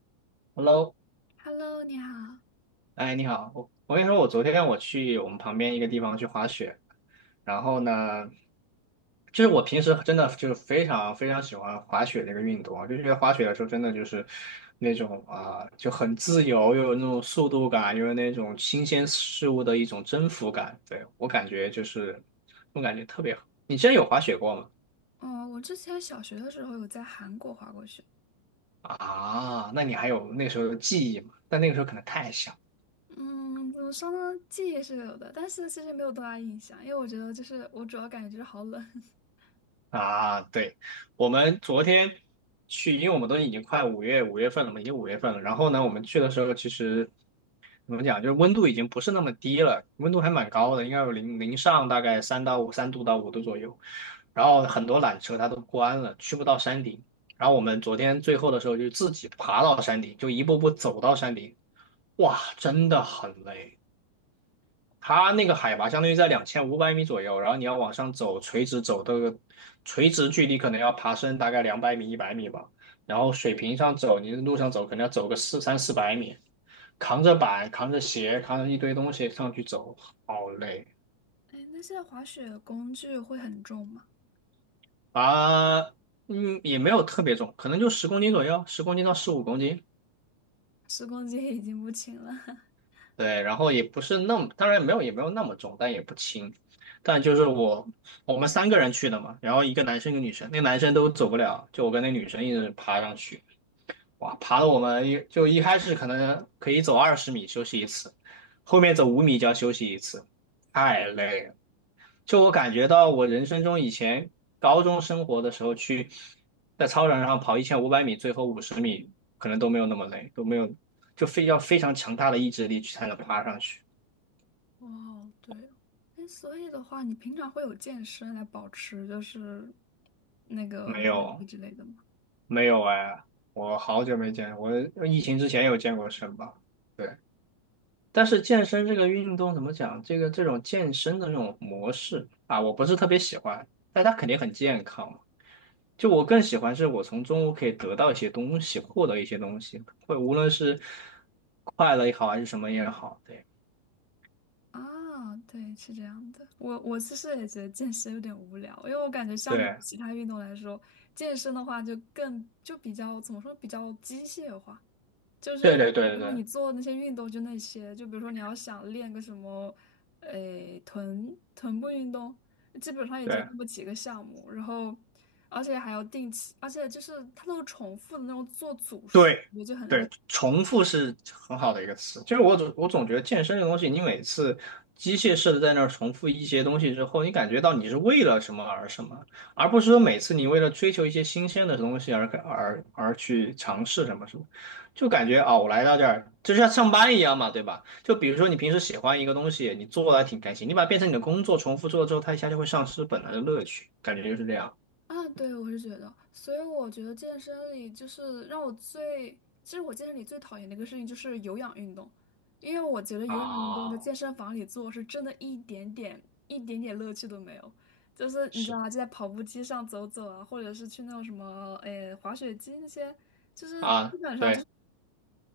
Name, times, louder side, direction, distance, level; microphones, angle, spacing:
voice 1, 0.6-0.9 3.0-6.7 7.5-8.3 9.3-22.2 22.7-23.4 23.7-24.7 28.8-31.2 31.5-32.5 39.9-42.2 42.7-47.1 47.9-57.0 57.4-61.5 62.2-63.7 65.0-76.4 76.7-80.8 85.1-85.9 86.3-89.8 93.2-96.5 96.8-103.4 104.2-108.4 108.7-110.2 110.7-111.5 112.3-114.3 114.6-116.3 116.8-119.1 119.4-120.8 121.2-123.8 130.9-131.4 132.5-133.2 133.6-136.5 137.0-137.2 138.1-143.6 143.9-145.2 146.0-149.8 150.1-151.2 151.8-153.4 159.5-159.7 165.6-166.4 173.3-173.4 179.1-179.4 179.9-204.7 213.3-213.9 218.5-218.7 223.8-224.1 224.4-224.6, right 4 dB, 45° right, 1.2 m, -25 dB
voice 2, 1.4-2.4 25.2-28.0 33.1-39.1 39.4-39.5 81.5-84.1 90.9-92.6 92.9-93.1 124.8-125.7 126.2-129.7 130.5-132.0 154.7-164.8 165.4-165.8 166.2-169.9 170.2-172.4 172.7-175.0 175.5-179.2 179.5-180.1 205.1-209.4 209.7-212.1 212.6-216.2 216.5-217.7 218.2-223.2 223.6-224.6, left 4 dB, 45° left, 1.6 m, -37 dB
omnidirectional pair, 3.4 m